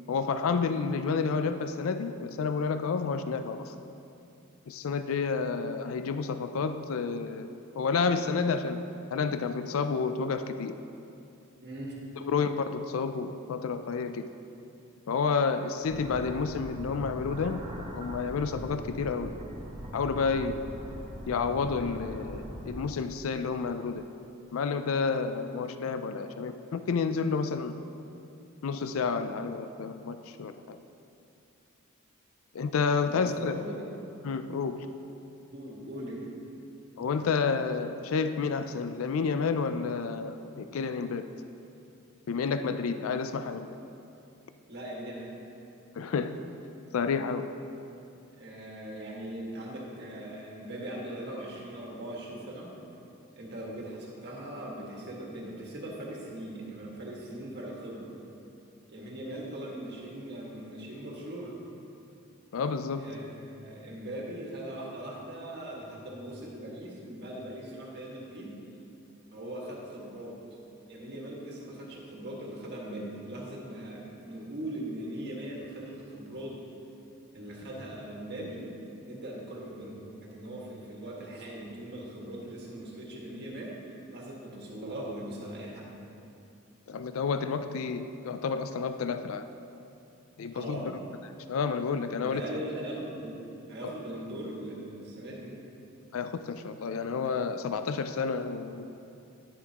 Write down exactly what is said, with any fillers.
هو فرحان بالاجوان اللي هو جابها السنه دي، بس انا بقول لك اهو هو مش نافع اصلا. السنه الجايه هيجيبوا صفقات. آه، هو لعب السنه دي عشان هالاند كان بيتصاب وتوقف كتير، مم. دي بروين برضه اتصاب فتره قليله كده. فهو السيتي بعد الموسم اللي هم عملوه ده هم هيعملوا صفقات كتير قوي، حاولوا بقى ي- يعوضوا ال- الموسم السيء اللي هم عملوه ده. المعلم ده مش لاعب ولا شباب، ممكن ينزل له مثلا نص ساعة ولا حاجة في ماتش ولا حاجة. انت كنت عايز امم قول. قول ايه؟ هو انت شايف مين احسن، لامين يامال ولا كيليان امبابي؟ بما انك مدريد قاعد اسمع حاجة. لا يمين يامال. صريح أوي. آه يعني انت عندك آه امبابي عنده تلاتة وعشرين او اربعة وعشرين سنة. انت لو جيت حسبتها بتحسب انت بتحسبها بفرق السنين، يعني فرق السنين وفرق الخبرة. يمين يامال طالع من ناشئين من ناشئين برشلونة. اه بالظبط. آه، امبابي خدها واحدة واحدة لحد ما وصل باريس، من بعد باريس راح ريال مدريد. فهو خد خبرات. يمين يامال لسه ما خدش الخبرات اللي خدها امبابي. لحظة ما نقول ان يمين يامال خد الخبرات اللي خدها امبابي نبدأ نقارن ما بينهم، لكن هو في, في الوقت الحالي طول ما الخبرات لسه ما وصلتش ليمين يامال، لحظة ما توصل لها هو هيدوس على اي حد. عم ده هو دلوقتي يعتبر اصلا افضل لاعب في العالم، يبقى صوت اه اه ما انا بقول لك انا ولد وفعلا هياخد هياخد بالون دور السنة دي. هياخدها ان شاء الله. يعني هو سبعتاشر سنة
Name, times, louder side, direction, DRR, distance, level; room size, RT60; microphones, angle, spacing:
voice 1, 0.1-3.7 4.7-7.5 7.7-8.8 9.1-10.7 12.2-14.3 15.1-17.6 17.9-19.3 19.9-20.6 21.3-24.0 24.5-27.8 28.6-30.8 32.5-33.6 34.2-34.9 37.0-41.3 42.3-43.7 46.0-46.3 46.9-47.5 62.5-63.0 86.9-89.4 90.4-90.9 91.5-92.4 93.8-93.9 96.1-98.9, left 5 dB, 75° left, 10 dB, 0.4 m, -30 dB
voice 2, 11.6-12.0 33.1-33.9 35.5-36.3 44.7-45.3 48.3-52.7 53.3-58.1 58.9-61.6 63.0-68.5 69.3-70.4 70.9-76.6 77.3-78.7 79.0-86.0 90.5-90.9 92.2-93.4 93.7-95.6, right 1 dB, 50° right, -3 dB, 1.8 m, -40 dB
sound 1, 15.8-22.8, right 1 dB, 30° right, 1.0 m, -41 dB
11.0 x 10.0 x 2.9 m, 2.7 s
head